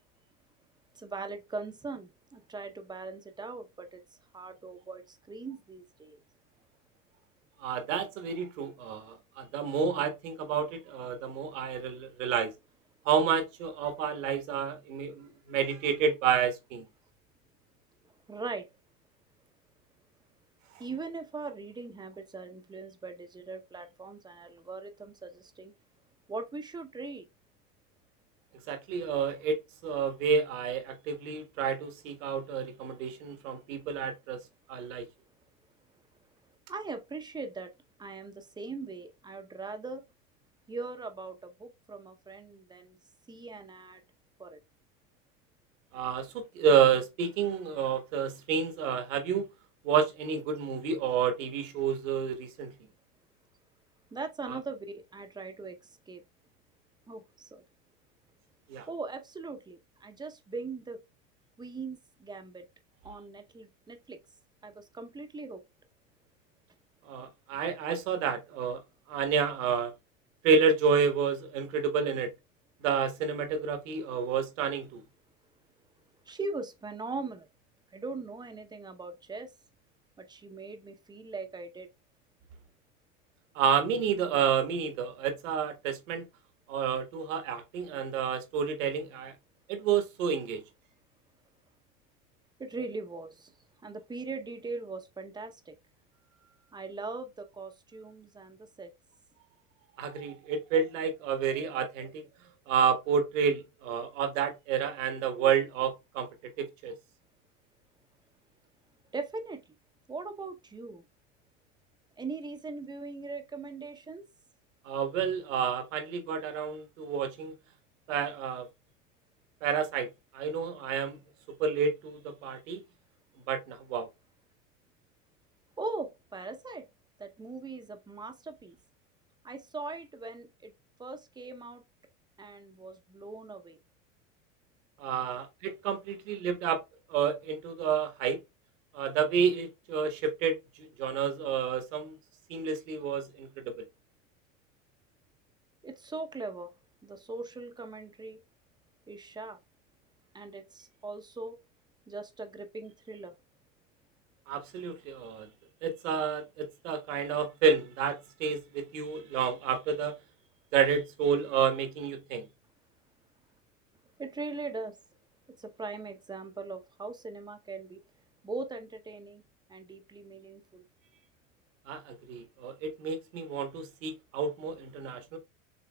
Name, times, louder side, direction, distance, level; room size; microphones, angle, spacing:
voice 1, 1.0-4.0 4.3-6.2 18.3-18.7 20.8-25.7 26.3-27.3 36.7-37.7 38.0-40.0 40.7-43.0 43.3-44.0 44.4-44.6 54.1-55.8 56.1-56.2 57.1-57.6 58.9-61.0 61.6-62.7 63.0-64.2 64.6-65.6 76.3-77.5 77.9-79.5 80.2-81.9 92.6-93.5 93.8-95.7 96.7-98.9 109.1-109.6 110.1-111.0 112.2-114.2 125.8-126.9 127.2-128.8 129.4-130.7 131.0-131.8 132.4-133.8 145.8-146.7 147.0-148.4 149.1-149.6 150.3-151.6 152.1-153.3 164.2-164.9 165.6-168.0 168.4-169.4 169.7-170.8, right 3 dB, 10° right, 0.7 m, -40 dB
voice 2, 7.6-12.5 13.0-16.8 28.7-29.6 29.8-34.4 34.7-35.0 45.9-49.5 49.8-52.7 54.5-54.6 58.7-58.9 67.0-68.8 69.1-69.9 70.4-72.3 72.8-75.0 83.5-86.2 86.7-89.3 89.7-90.6 100.0-102.3 102.7-106.3 106.6-106.9 114.8-117.5 118.1-118.7 119.6-120.1 120.3-121.2 121.6-122.8 123.5-124.1 135.0-136.8 137.1-138.4 138.9-142.2 142.5-143.7 154.5-155.5 155.8-160.1 160.7-162.5 171.9-175.4, right 6 dB, 75° right, 1.5 m, -29 dB
6.9 x 2.9 x 2.3 m
supercardioid pair, 120°, 39 cm